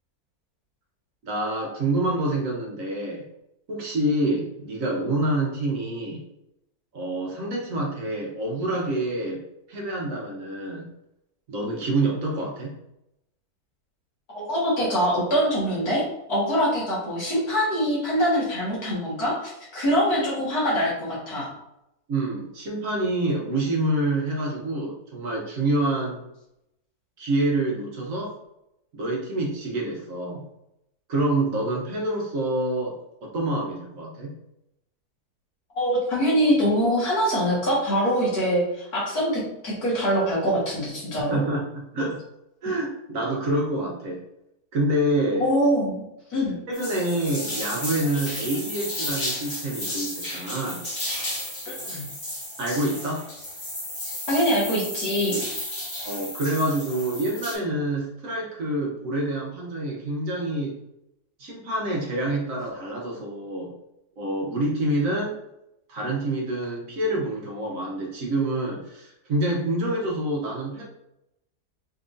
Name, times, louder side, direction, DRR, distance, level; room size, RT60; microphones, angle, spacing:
voice 1, 1.2-3.2 3.7-6.2 6.9-9.4 9.7-10.9 11.5-12.7 22.1-26.2 27.2-28.3 28.9-30.4 31.1-32.9 33.2-34.3 41.3-42.2 42.6-44.2 44.7-45.5 46.7-50.8 52.6-53.2 56.0-60.7 61.4-63.7 64.2-65.4 65.9-70.9, right 1 dB, 60° right, -2 dB, 1.2 m, -27 dB
voice 2, 14.3-16.0 16.3-21.5 35.8-39.3 39.6-41.4 45.4-46.0 46.3-46.6 51.7-52.1 54.3-55.5, equal, 65° left, -6 dB, 2.2 m, -24 dB
Shower inside, 46.7-57.5, left 1 dB, 45° left, 1.8 m, -33 dB
4.7 x 3.4 x 2.6 m, 0.83 s
omnidirectional pair, 1.7 m